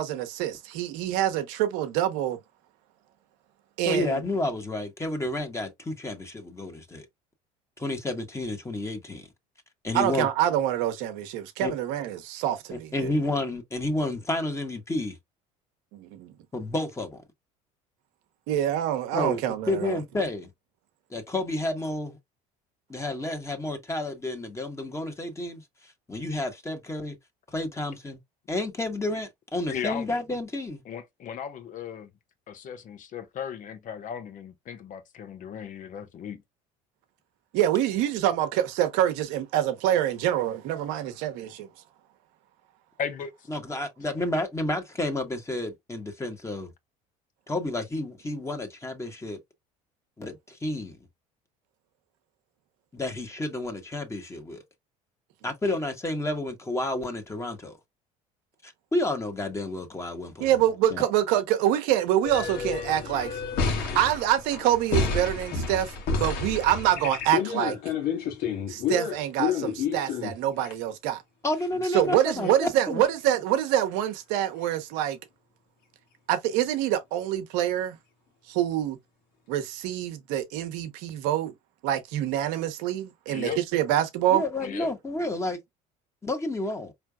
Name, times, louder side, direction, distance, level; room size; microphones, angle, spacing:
voice 1, 0.0-2.4 3.8-4.2 9.9-13.1 15.9-16.3 18.5-20.0 37.5-41.7 60.4-63.4 63.8-67.8 68.7-71.2 71.9-75.2 76.3-78.0 78.5-79.0 79.5-81.5 81.8-84.4, right 12 dB, 80° right, 1.1 m, -26 dB
voice 2, 3.8-7.1 7.8-9.3 9.8-10.3 11.6-11.7 12.7-15.2 16.5-17.2 19.1-19.4 19.7-20.5 21.1-22.2 22.9-27.2 27.5-28.2 28.5-30.8 43.5-46.7 47.5-49.4 50.2-51.0 52.9-54.6 55.4-57.8 58.6-60.5 60.9-61.0 71.4-73.0 84.3-85.6 86.2-86.9, left 2 dB, 15° left, 1.4 m, -30 dB
voice 3, 29.7-30.1 30.8-32.1 32.5-36.4 43.0-43.5 83.3-83.6 84.6-84.9, left 8 dB, 50° left, 1.2 m, -36 dB
sound 1, 62.2-70.7 71.6-71.7 72.0-72.1 72.4-72.6 73.0-73.1 74.6-74.7, left 5 dB, 65° left, 1.5 m, -30 dB
4.5 x 3.3 x 2.3 m
supercardioid pair, 90°, 17 cm